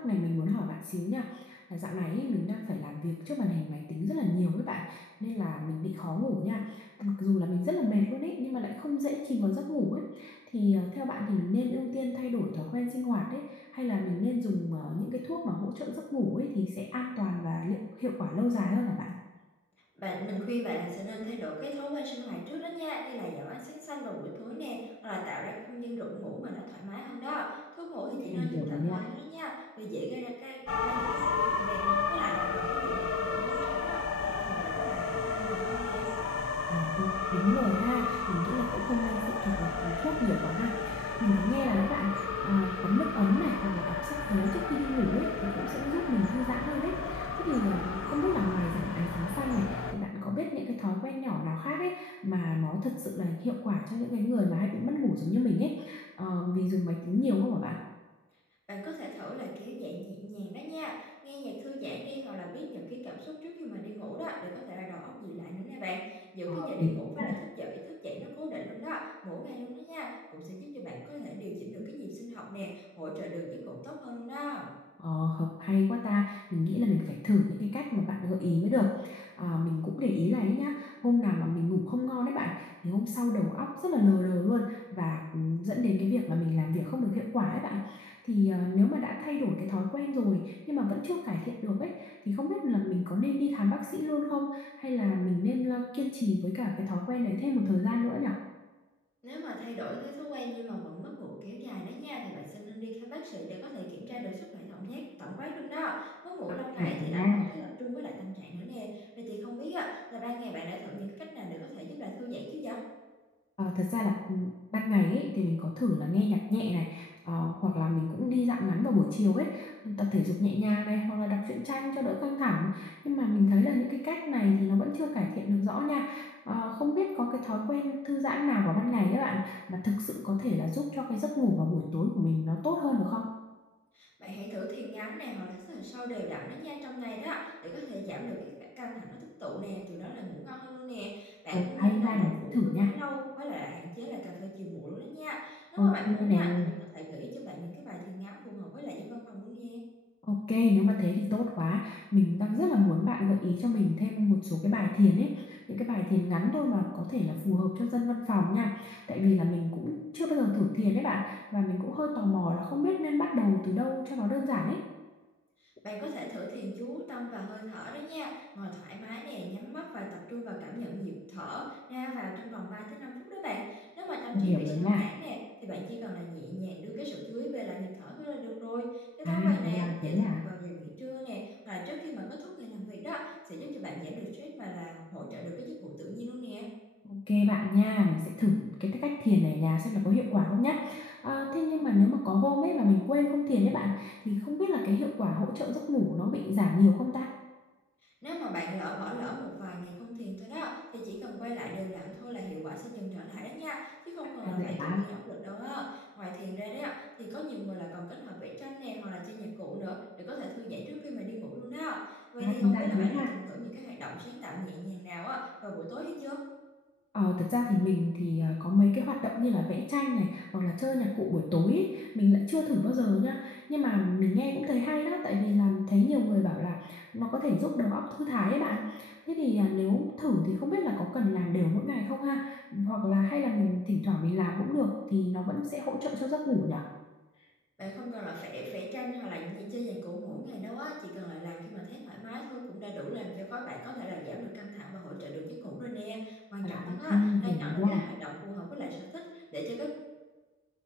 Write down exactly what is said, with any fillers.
Này mình muốn hỏi bạn xíu nha, là dạo này ấy, mình đang phải làm việc trước màn hình máy tính rất là nhiều với bạn, nên là mình bị khó ngủ nha. Mặc dù là mình rất là mệt luôn ấy, nhưng mà lại không dễ chìm vào giấc ngủ ấy. Thì ờ, theo bạn thì mình nên ưu tiên thay đổi thói quen sinh hoạt ấy, hay là mình nên dùng ờ, những cái thuốc mà hỗ trợ giấc ngủ ấy thì sẽ an toàn và liệu hiệu quả lâu dài hơn hả bạn? Bạn mình khuyên bạn là sẽ nên thay đổi cái thói quen sinh hoạt trước đó nha, như là giảm ánh sáng xanh vào buổi tối nè, hoặc là tạo ra cái không gian rụng ngủ mà nó thoải mái hơn đó. Thuốc ngủ thì chỉ Mình nên dùng hiểu rồi tạm thời nha. thôi đó nha, vì dễ gây ra cái cảm giác bị say ngủ nè, với lại là bạn có luyện tập thể dục thể thao đó, thì phần nào đó bạn cũng an tâm hơn nè. À, ừ, đúng rồi ha, mình nghĩ là cũng không nên phụ thuộc vào uống thuốc nhiều quá ha. Mình có nghe là các bạn à, tắm nước ấm này hoặc là đọc sách giấy trước khi đi ngủ ấy thì cũng sẽ giúp mình thư giãn hơn đấy. Thế thì à, không biết là ngoài giảm ánh sáng xanh này thì bạn có biết những cái thói quen nhỏ nào khác ấy mà nó thật sự là hiệu quả cho những cái người mà hay bị mất ngủ giống như mình ấy, ờ, vì dùng máy tính nhiều không hả bạn? Bạn có thể thử là kéo giãn nhẹ nhàng đó nha, nghe nhạc thư giãn đi hoặc là viết nhật ký cảm xúc trước khi mà đi ngủ đó, để có thể là đầu óc dịu lại nữa nè bạn. Giữ Ờ, cái giờ đi mình ngủ với lại thức dậy thức dậy nó cố định luôn đó, mỗi ngày luôn đó nha, cũng sẽ giúp cho bạn có thể điều chỉnh được cái nhịp sinh học nè, hỗ trợ được giấc ngủ tốt hơn luôn đó. Ờ, hợp hay quá ta! Mình nghĩ là mình phải thử những cái cách mà bạn gợi ý mới được. Ờ, mình cũng để ý là ấy nhá, hôm nào mà mình ngủ không ngon đấy bạn, thì hôm sau đầu óc rất là lờ đờ luôn và, ừm, dẫn đến cái việc là mình làm việc không được hiệu quả ấy bạn. Thì, ờ, nếu mà đã thay đổi cái thói quen rồi nhưng mà vẫn chưa cải thiện được ấy, thì không biết là mình có nên đi khám bác sĩ luôn không? Hay là mình nên, ơ, kiên trì với cả cái thói quen đấy thêm một thời gian nữa nhỉ? Nếu mà thay đổi cái thói quen nhưng mà vẫn mất ngủ kéo dài đó nha, thì bạn sẽ nên đi khám bác sĩ để có thể kiểm tra được sức khỏe tổng quát tổng quát luôn đó. Mất ngủ lâu Hiểu ngày thì rồi ảnh hưởng nha. tới tập trung với lại tâm trạng nữa nè. Vậy thì không biết á, là ban ngày bạn đã thử những cái cách nào để có thể giúp bạn thư giãn chưa vậy? Ờ, thật ra là, ừm, ban ngày ấy thì mình có thử là nghe nhạc nhẹ này, ờ, hoặc là mình cũng đi dạo ngắn vào buổi chiều ấy, tập thể dục nhẹ nhàng này, hoặc là đọc truyện tranh cho đỡ căng thẳng. Nhưng mà mình thấy là những cái cách này thì nó vẫn chưa cải thiện được rõ nha. Ờ, không biết có cái thói quen thư giãn nào vào ban ngày á bạn, mà thực sự có thể là giúp cho cái giấc ngủ vào buổi tối của mình nó tốt hơn được không? Bạn hãy thử thiền ngắn nè, hoặc là hít thở sâu đều đặn đó nha trong ngày đó, để có thể giảm được cái căng thẳng nó tích tụ nè, từ đó là ngủ ngon hơn luôn nè. Bạn Ồ, cũng hay nên là nha, mình sẽ ngủ thử tương nha. đối lâu, với lại là hạn chế là cà phê chiều muộn luôn đó nha. Nếu mà bạn OK muốn nè. nha, thì mình có thể gợi ý cho bạn những cái bài thiền ngắn phù hợp với lại dân văn phòng luôn nè. OK, nếu mà thế thì tốt quá. Mình đang rất là muốn bạn gợi ý cho mình thêm một số cái bài thiền ấy, những cái bài thiền ngắn thôi mà có thể là phù hợp cho dân văn phòng nha. Tại vì là mình cũng chưa bao giờ thử thiền đấy bạn, và mình cũng hơi tò mò là không biết nên bắt đầu từ đâu cho nó đơn giản ấy. Bạn có thể thử thiền chú tâm vào hơi thở đó nha, ngồi thoải mái nè, nhắm mắt và tập trung vào cảm nhận nhịp thở ra vào trong vòng ba tới năm phút đó bạn. Nếu mà tâm Mình trí hiểu bị rồi sao nha. nhãng nè, thì bạn chỉ cần là nhẹ nhàng đưa cái sự chú ý về lại nhịp thở thôi là được rồi. Cái À, thói quen này á, ra dễ thế thực à? vào giờ nghỉ trưa nè, hoặc là trước khi mà kết thúc ngày làm việc đó, sẽ giúp cho bạn giảm được stress và là hỗ trợ được cái giấc ngủ tự nhiên luôn nè. OK bạn nha, mình sẽ thử cái cách thiền này ở nhà xem là có hiệu quả không nhá. Ờ, thế nhưng mà nếu mà có hôm ấy mà mình quên không thiền ấy bạn, thì không biết là cái hiệu quả hỗ trợ giấc ngủ nó bị giảm nhiều không ta? Nếu mà bạn lỡ bỏ lỡ một vài ngày không thiền thôi đó, thì chỉ cần quay lại đều đặn thôi là hiệu quả sẽ dần trở lại đó nha, chứ không cần À, là vậy phải tự nhiên hả? áp lực đâu á. Ngoài thiền ra đấy, thì có nhiều người là còn kết hợp vẽ tranh nè, hoặc là chơi nhạc cụ nữa, để có thể thư giãn trước khi mà đi ngủ luôn đó. Vậy À, thì thì không ra biết là thế bạn đã ha. từng thử những cái hoạt động sáng tạo nhẹ nhàng nào á vào buổi tối hay chưa? Ờ, thật ra thì mình thì, ờ, có mấy cái hoạt động như là vẽ tranh này, hoặc là chơi nhạc cụ buổi tối ấy, mình lại chưa thử bao giờ nhá. Nhưng mà mình nghe cũng thấy hay đó, tại vì là thấy nhiều người bảo là nó có thể giúp đầu óc thư thái ấy bạn. Thế thì, à, nếu thử thì không biết là có cần làm đều mỗi ngày không ha? Hoặc là hay là mình thỉnh thoảng mình làm cũng được thì nó vẫn sẽ hỗ trợ cho giấc ngủ nhỉ? Bạn không cần là vẽ vẽ tranh hoặc là nh chơi nhạc cụ mỗi ngày đâu á, chỉ cần là làm khi mà thấy thoải mái thôi cũng đã đủ làm cho có bạn có thể là giảm được căng thẳng và hỗ trợ được giấc ngủ rồi nè. Quan À, trọng nhất OK, á, là hiểu chọn rồi được cái nha. hoạt động phù hợp với lại sở thích, để cho cái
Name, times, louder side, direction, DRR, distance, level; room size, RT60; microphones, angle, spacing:
voice 1, 0.0-19.2 28.3-29.0 36.7-57.8 66.5-66.9 67.2-67.4 75.0-98.4 106.8-107.5 113.6-133.3 141.5-142.9 145.8-146.7 150.3-164.8 174.3-175.0 179.2-180.4 187.1-197.3 204.4-205.0 212.4-213.3 217.1-236.8 246.6-248.0, left 3 dB, 25° left, 1 dB, 0.4 m, -29 dB
voice 2, 19.9-34.0 34.4-36.1 58.7-74.7 99.2-112.8 133.9-149.8 165.6-186.7 198.0-216.4 237.8-249.9, equal, 10° left, -6 dB, 1.9 m, -40 dB
sound 1, 30.7-49.9, left 5 dB, 85° left, 0.4 m, -33 dB
5.3 x 4.3 x 4.3 m, 1.2 s
head